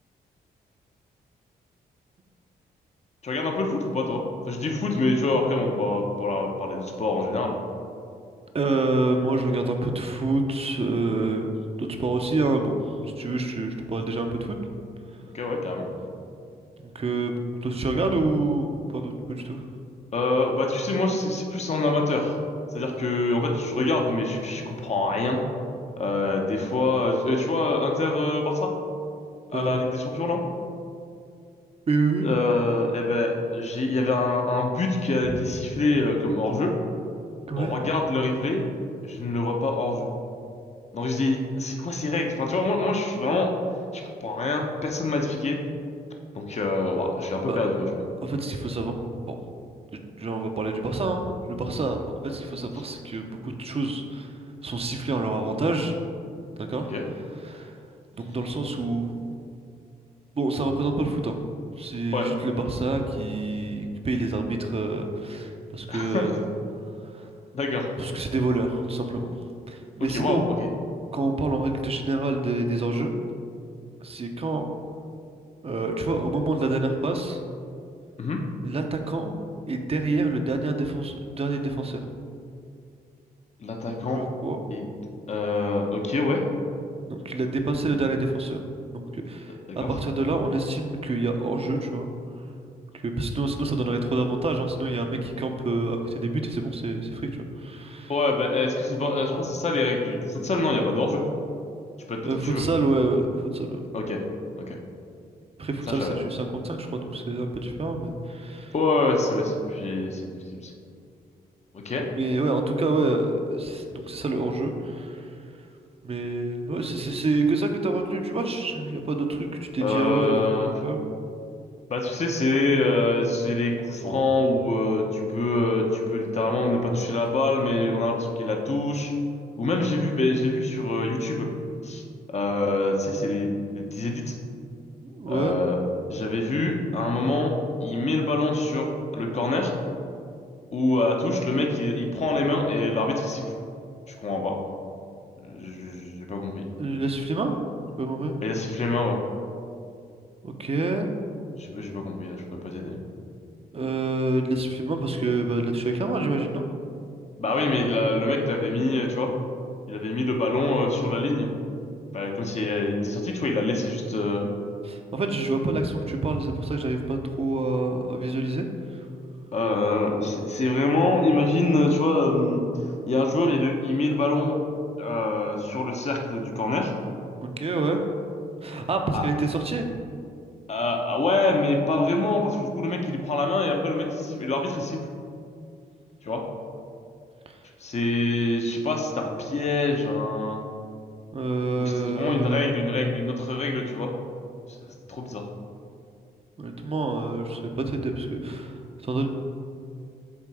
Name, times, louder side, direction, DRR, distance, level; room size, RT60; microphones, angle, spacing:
voice 1, 3.2-7.6 15.3-15.9 20.1-22.4 22.7-25.4 26.0-28.7 29.5-30.4 32.2-36.7 37.6-38.6 39.0-40.1 40.9-43.5 43.9-45.6 46.3-48.0 56.9-57.0 62.1-62.3 65.9-66.3 67.5-67.9 70.1-70.7 78.2-78.4 83.6-84.2 84.7-84.8 85.3-86.4 89.7-89.9 98.1-101.2 102.1-102.6 103.9-104.2 104.7-104.8 105.9-106.2 108.7-110.4 110.6-110.7 111.8-112.0 119.8-120.7 121.9-129.1 129.6-131.5 131.8-132.0 132.3-134.4 135.3-135.8 136.1-137.5 137.8-139.7 140.7-143.4 144.2-144.6 145.4-146.6 148.4-149.2 151.6-153.0 157.4-159.3 159.9-161.5 162.1-164.5 169.5-174.6 175.0-176.9 179.1-179.2 180.7-185.0 186.2-186.4 187.8-190.6 191.8-194.1 194.7-194.8 195.1-195.5, left 2 dB, 40° left, 1 dB, 0.9 m, -25 dB
voice 2, 8.5-11.5 11.8-14.6 16.8-19.7 29.5-29.7 31.9-32.3 37.5-37.7 47.5-47.6 48.2-49.0 49.3-49.4 49.9-52.0 52.2-56.0 56.7-56.9 57.4-57.8 58.1-59.2 60.3-61.3 61.8-66.5 67.0-67.3 68.0-69.3 69.7-70.5 71.1-73.1 74.0-74.6 75.6-77.4 78.6-79.4 79.7-82.0 84.1-84.6 87.1-88.6 88.9-92.1 92.9-98.1 102.2-103.8 105.6-108.7 111.9-115.4 116.0-121.0 135.0-135.6 146.8-147.6 148.0-148.4 150.4-151.1 153.7-156.7 164.8-169.0 177.4-178.0 178.6-179.9 187.5-187.6 191.3-192.7 196.6-199.3, right 2 dB, 35° right, 5 dB, 0.8 m, -27 dB
7.2 x 3.7 x 4.8 m, 2.4 s
cardioid pair, 70°, 17 cm